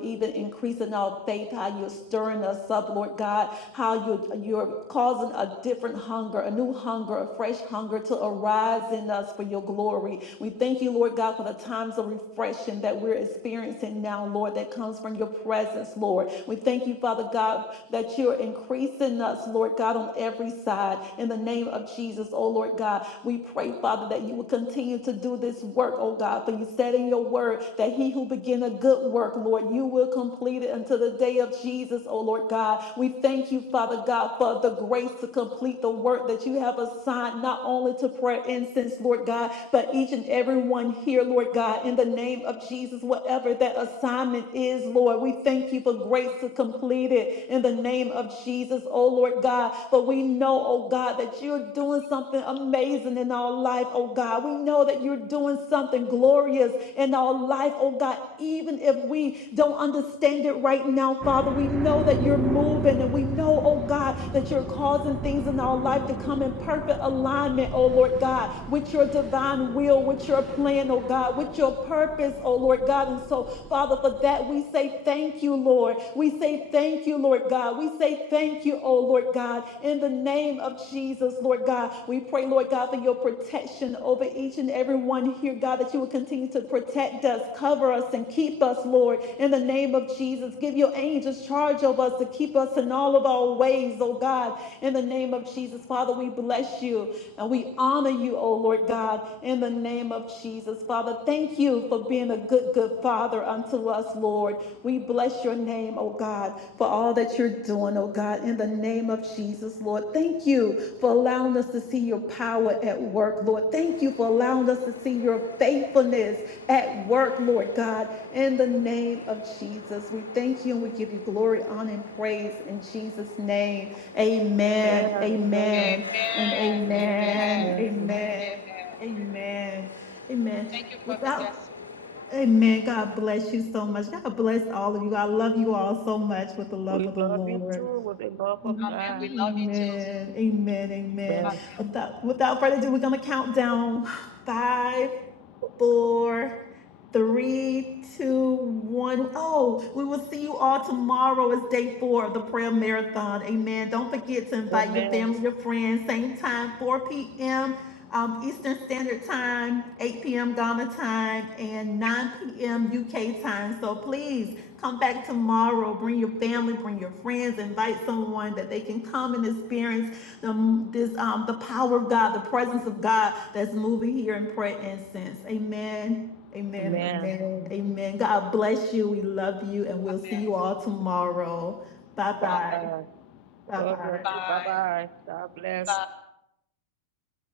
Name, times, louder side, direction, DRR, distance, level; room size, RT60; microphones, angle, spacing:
voice 1, 0.0-126.0 126.3-128.6 129.0-131.5 132.3-137.8 138.6-145.1 145.8-146.8 147.1-176.2 176.5-181.8 182.2-182.8 183.7-184.2, left 6 dB, 20° left, 5 dB, 2.3 m, -26 dB
sound 1, 61.2-74.4, right 5 dB, 15° right, 1.7 m, -33 dB
sound 2, 113.7-133.2, left 3 dB, 75° left, 5.6 m, -42 dB
voice 2, 124.8-126.0 126.8-128.2 136.9-139.3 141.3-141.6 154.7-155.3 176.8-177.3 182.4-183.0 183.8-185.9, right 15 dB, 55° right, 17 dB, 0.8 m, -30 dB
voice 3, 125.7-127.8 128.4-129.4 130.7-131.5 131.9-132.2 138.8-140.4 141.0-141.9 142.1-142.3 144.4-144.5 145.5-145.6 146.9-147.1 147.8-148.1 164.7-164.8 175.2-175.4 176.6-176.9 177.6-177.9 180.2-180.5 182.5-182.6 184.2-184.8 185.9-186.1, left 14 dB, 40° left, 10 dB, 2.1 m, -34 dB
25.5 x 25.0 x 5.8 m, 0.78 s
figure-of-eight pair, 90°, 0 cm